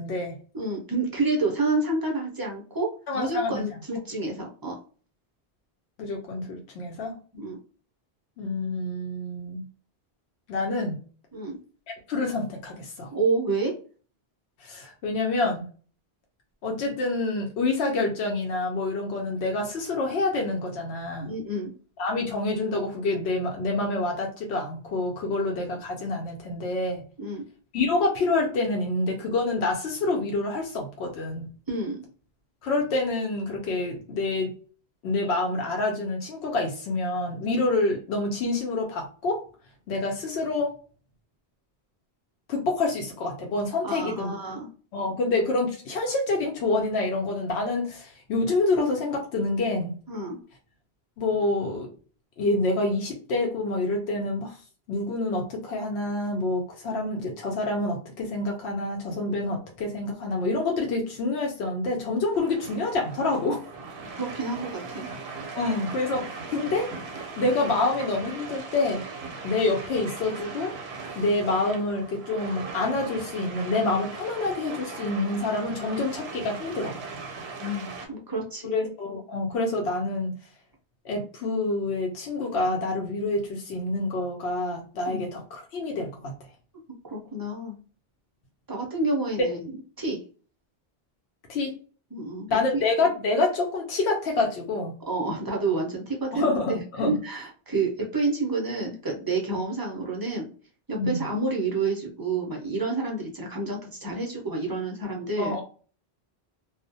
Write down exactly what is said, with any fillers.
네. 음, 그래도 상황 상관하지 않고 상황 무조건 상관하지 않고. 둘 중에서 어. 무조건 둘 중에서 음. 음, 나는 음. F를 선택하겠어. 오, 왜? 왜냐면 어쨌든 의사결정이나 뭐 이런 거는 내가 스스로 해야 되는 거잖아. 음, 음. 남이 정해준다고 그게 내, 마- 내 맘에 와닿지도 않고 그걸로 내가 가진 않을 텐데 음. 위로가 필요할 때는 있는데 그거는 나 스스로 위로를 할 수 없거든. 음. 그럴 때는 그렇게 내, 내 마음을 알아주는 친구가 있으면 위로를 너무 진심으로 받고 내가 스스로 극복할 수 있을 것 같아. 뭔 선택이든. 아, 어, 근데 그런 현실적인 조언이나 이런 거는 나는 요즘 들어서 생각 드는 게 음. 뭐, 얘 내가 이십 대고 막 이럴 때는 막 누구는 어떻게 하나, 뭐 그 사람은 이제 저 사람은 어떻게 생각하나, 저 선배는 어떻게 생각하나, 뭐 이런 것들이 되게 중요했었는데 점점 그런 게 중요하지 않더라고. 그렇긴 할 것 같아. 응, 그래서 근데 내가 마음이 너무 힘들 때 내 옆에 있어주고 내 마음을 이렇게 좀 안아줄 수 있는, 내 마음을 편안하게 해줄 수 있는 사람은 점점 찾기가 힘들어. 음, 그렇지. 그래서 어, 그래서 나는 F의 친구가 나를 위로해 줄 수 있는 거가 나에게 더 큰 힘이 될 것 같아. 그렇구나. 나 같은 네, 경우에는 T. T. 음, 나는 T. 내가 내가 조금 T 같아가지고 어, 나도 완전 T 같았는데 그 F인 친구는 그러니까 내 경험상으로는 옆에서 음. 아무리 위로해주고 막 이런 사람들 있잖아. 감정 터치 잘 해주고 막 이러는 사람들 어,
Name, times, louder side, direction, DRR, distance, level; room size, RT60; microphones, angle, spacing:
voice 1, 0.0-0.4 3.1-3.6 6.0-7.1 8.4-9.6 10.5-11.0 12.1-13.1 14.6-15.7 16.6-21.3 22.0-27.0 27.7-31.5 32.6-34.5 35.0-39.4 39.9-40.7 42.5-44.3 44.9-50.0 51.2-51.9 52.4-54.5 54.9-63.6 65.6-66.9 67.4-69.0 69.4-70.7 71.2-76.9 78.7-80.3 81.0-86.3 89.4-89.5 91.5-91.8 92.5-94.9 96.3-97.2 101.0-101.3 105.4-105.6, left 2 dB, 90° left, 0 dB, 0.8 m, -27 dB
voice 2, 0.5-4.8 7.3-7.6 11.3-11.6 13.1-13.8 21.2-21.7 27.2-27.4 31.7-32.0 43.8-44.7 50.1-50.4 64.2-65.1 77.6-78.7 85.1-85.3 87.1-87.8 88.7-89.7 90.0-90.2 92.1-92.8 95.1-100.5 100.9-105.6, right 3 dB, 30° right, -1 dB, 0.4 m, -29 dB
sound 1, 62.3-78.1, right 4 dB, 85° right, 0.8 m, -39 dB
2.3 x 2.0 x 2.6 m, 0.39 s
omnidirectional pair, 1.1 m